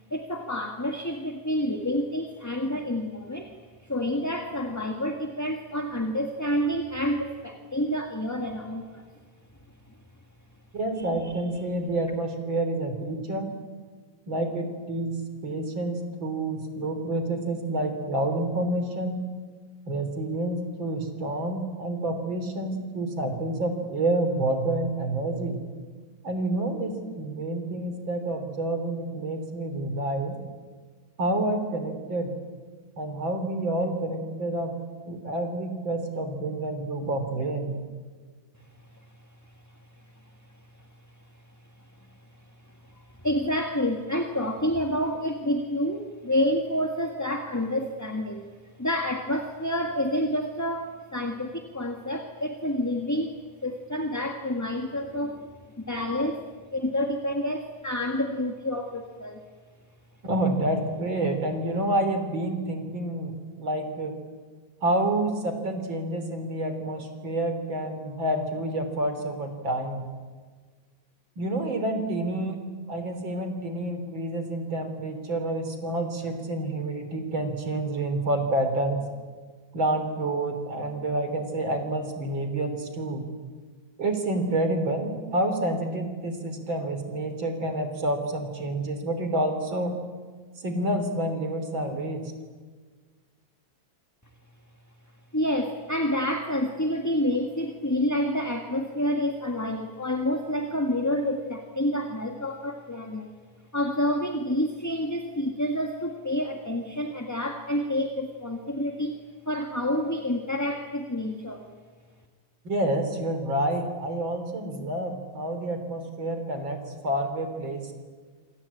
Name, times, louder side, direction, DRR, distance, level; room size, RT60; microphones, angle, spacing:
voice 1, 0.1-9.1 11.0-11.4 38.5-59.4 95.3-103.3 103.7-111.7, left 1 dB, 10° left, 4 dB, 1.6 m, -29 dB
voice 2, 10.7-13.5 14.3-15.2 15.4-19.2 19.9-25.6 26.2-30.4 31.2-32.3 33.0-34.7 35.1-37.7 60.2-64.2 64.8-70.0 71.4-72.6 72.9-79.0 79.7-83.3 84.0-89.9 90.6-92.3 112.6-117.9, right 1 dB, 65° right, 7 dB, 4.3 m, -28 dB
27.5 x 25.0 x 8.7 m, 1.5 s
omnidirectional pair, 2.3 m